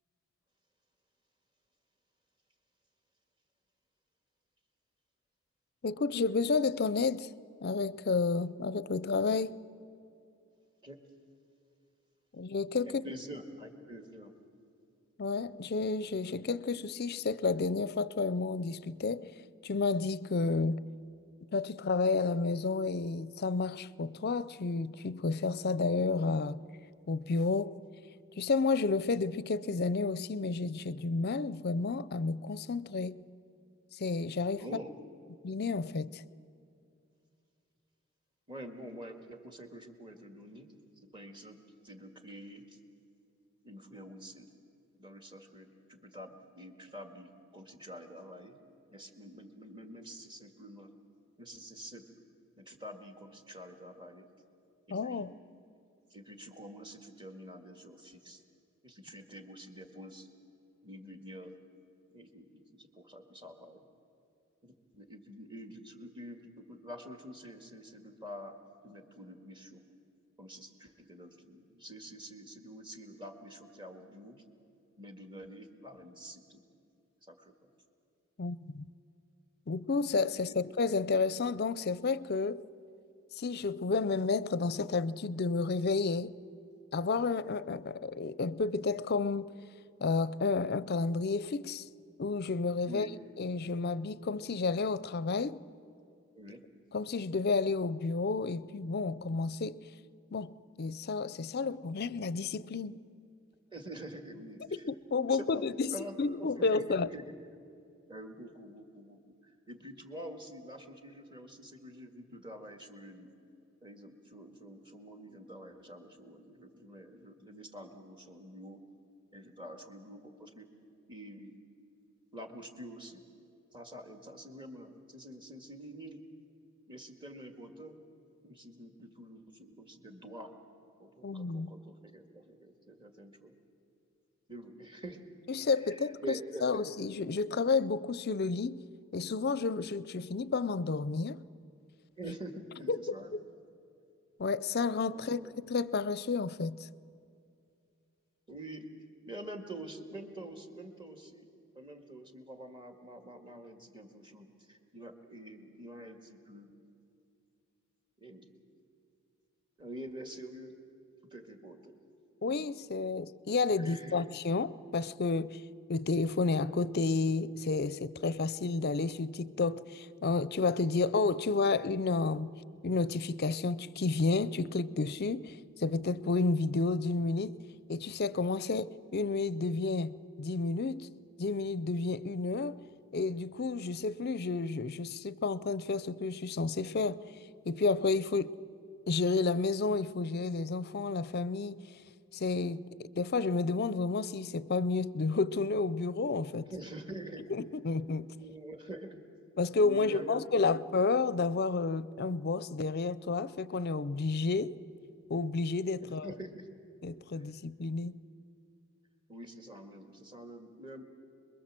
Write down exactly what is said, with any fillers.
Écoute, j'ai besoin de ton aide avec, euh, avec le travail. Ok, J'ai avec quelques, plaisir, avec plaisir. ouais, j'ai, j'ai, j'ai quelques soucis. Je sais que la dernière fois, toi et moi, on discutait. Tu m'as dit que toi, tu travailles à la maison et ça marche pour toi. Tu, tu préfères ça d'ailleurs à- au bureau. Tu sais, moi, je le fais depuis quelques années aussi, mais j'ai, j'ai du mal vraiment à me concentrer. C'est, j'arrive pas à Oh, me discipliner, en fait. ouais, bon, ouais, les conseils que je pourrais te donner, c'est par exemple, c'est de créer une vraie routine, dans le sens que tu peux t'habiller, tu t'habilles comme si tu allais travailler, mais si- même, même- même- même si c'est simplement, même si c'est simple, mais tu t'habilles comme si tu allais travailler, et puis, Oh, et puis tu commences et tu termines à des heures fixes, et puis tu intègres aussi des pauses régulières, et, et- et c'est pour ça que ça va. Et puis, et puis, et puis, la seule chose, c'est c'est- c'est de ne pas te mettre trop de pression, comme si tu étais dans le. C'est c'est- c'est- c'est de retirer la pression qu'il y a au bureau, mais de garder la même discipline. C'est ça que je pense. du coup, ça- ça- c'est très intéressant. Donc, c'est vrai que si je pouvais me mettre dans cette habitude de me réveiller, avoir un, un- un- un peu peut-être comme euh, un, un calendrier fixe où je me réveille Oui, et je m'habille comme si j'allais au travail, oui, comme si je devais aller au bureau et puis bon, commencer. Bon, et ça, c'est ça le problème, la discipline. oui. Il faut Je sais beaucoup pas. de discipline pour faire ça. Euh, beaucoup, beaucoup, beaucoup. Et puis, tu vois aussi, la chose que je fais aussi, c'est que j'évite de travailler sur le lit. Par exemple, sur, sur, sur mon lit, je ne travaille jamais sur mon lit. Je, je, mets- je, je m'installe toujours sur le bureau et je travaille sur le bureau parce que et, la posture aussi, ça, ça aide. Ça, c'est vraiment, c'est c'est- c'est- c'est minime, mais c'est tellement important, comme si de, de toujours, comme si d'être droit quand on, quand on, Mhm. quand on fait quand on fait certaines choses. C'est vrai. Tu sais, peut-être que c'est ça Mais, aussi. Je, je travaille beaucoup sur le lit et souvent je, je, je finis par m'endormir. c'est ça. Ouais, ça rend très, très, très paresseux en fait. Oui, mais en même temps aussi, même temps aussi, même temps aussi, en même temps aussi, le papa m'a m'a- m'a- m'avait dit quelque chose. Il m'a il- il m'avait dit que eh, rien n'est sérieux, tout est important. Oui, c'est, il y a les distractions parce que le téléphone est à côté, c'est, c'est très facile d'aller sur TikTok. Euh, tu vas te dire, oh, tu vois une, euh, une notification tu- qui vient, tu cliques dessus, c'est peut-être pour une vidéo d'une minute et tu sais comment c'est, une minute devient dix minutes, dix minutes devient une heure et du coup, je sais plus, je, je, je suis pas en train de faire ce que je suis censé faire. Et puis après, il faut gérer la maison, il faut gérer les enfants, la famille. C'est, des fois, je me demande vraiment si c'est pas mieux de retourner au bureau, en fait. Parce qu'au moins, Oui, je en pense même que la temps, peur d'avoir euh, un boss derrière toi fait qu'on est obligé, obligé d'être, euh, d'être discipliné. oui, c'est ça même, c'est ça même. Même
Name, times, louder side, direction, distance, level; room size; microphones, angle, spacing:
voice 1, 5.8-7.3 7.6-9.6 12.4-13.0 15.2-19.3 19.6-20.8 21.5-26.6 27.1-27.8 28.4-33.2 34.0-34.6 35.4-36.2 54.9-55.3 78.4-78.9 79.7-82.6 83.4-86.3 86.9-89.5 90.0-91.9 92.2-93.1 93.4-95.6 96.9-99.8 100.3-103.0 104.7-107.1 131.2-131.7 135.5-138.8 139.1-141.4 142.2-142.3 142.9-143.4 144.4-145.4 145.7-146.9 162.4-165.6 165.9-172.5 172.8-177.6 177.9-181.1 181.4-182.8 183.1-187.2 187.6-188.5 189.1-191.8 192.3-192.9 193.1-196.7 197.5-198.3 199.6-204.8 205.3-206.3 207.0-208.2, left 4 dB, 45° left, 0.5 m, -31 dB
voice 2, 12.9-14.3 34.6-34.9 38.5-40.7 41.1-41.6 41.8-42.8 43.6-44.5 45.0-48.6 48.9-50.9 51.4-52.1 52.6-54.3 54.9-55.3 56.1-58.4 58.8-60.3 60.8-61.5 62.1-63.8 64.6-68.6 68.8-69.8 70.4-74.4 75.0-76.6 77.2-77.5 80.4-80.6 92.9-93.1 96.3-96.6 103.7-104.9 105.2-107.3 108.1-113.3 113.8-118.8 119.3-120.7 121.1-121.5 122.3-123.3 123.7-126.2 126.9-128.0 128.4-130.5 131.0-133.5 134.5-135.2 135.8-136.9 142.2-143.3 145.1-145.5 148.5-148.9 149.3-151.5 151.7-156.7 158.2-158.5 159.8-160.7 161.3-162.0 162.4-162.7 163.8-164.3 192.9-193.0 196.7-197.5 198.4-199.2 199.8-200.8 206.0-206.7 207.3-207.5 209.3-211.0, right 1 dB, 20° right, 1.9 m, -47 dB
27.0 x 21.5 x 7.6 m
head